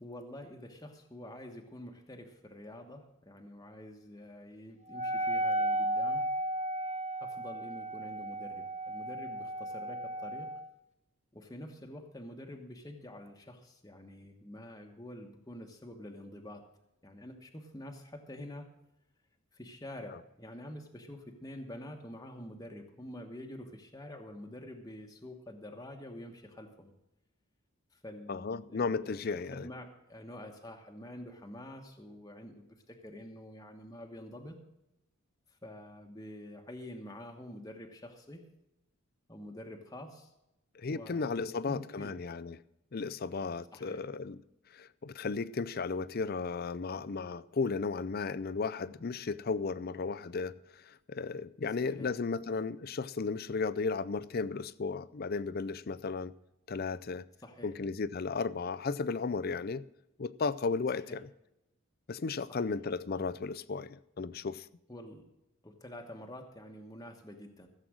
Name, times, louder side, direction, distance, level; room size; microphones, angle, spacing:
voice 1, 0.0-6.2 7.2-10.5 11.3-16.6 17.0-18.7 19.5-26.9 27.9-29.1 29.5-34.6 35.5-38.4 39.3-40.3 40.8-42.1 43.7-44.0 51.8-52.1 57.4-57.7 60.9-61.2 62.5-62.7 64.9-65.3 65.6-67.7, left 1 dB, 15° left, 1.1 m, -47 dB
Wind instrument woodwind instrument, 4.9-10.7, right 1 dB, 30° right, 1.1 m, -34 dB
voice 2, 28.3-29.7 40.7-42.6 42.9-44.4 44.7-56.3 56.7-57.3 57.6-59.8 60.2-61.3 62.1-64.7, left 4 dB, 45° left, 0.5 m, -35 dB
15.0 x 7.7 x 6.3 m
head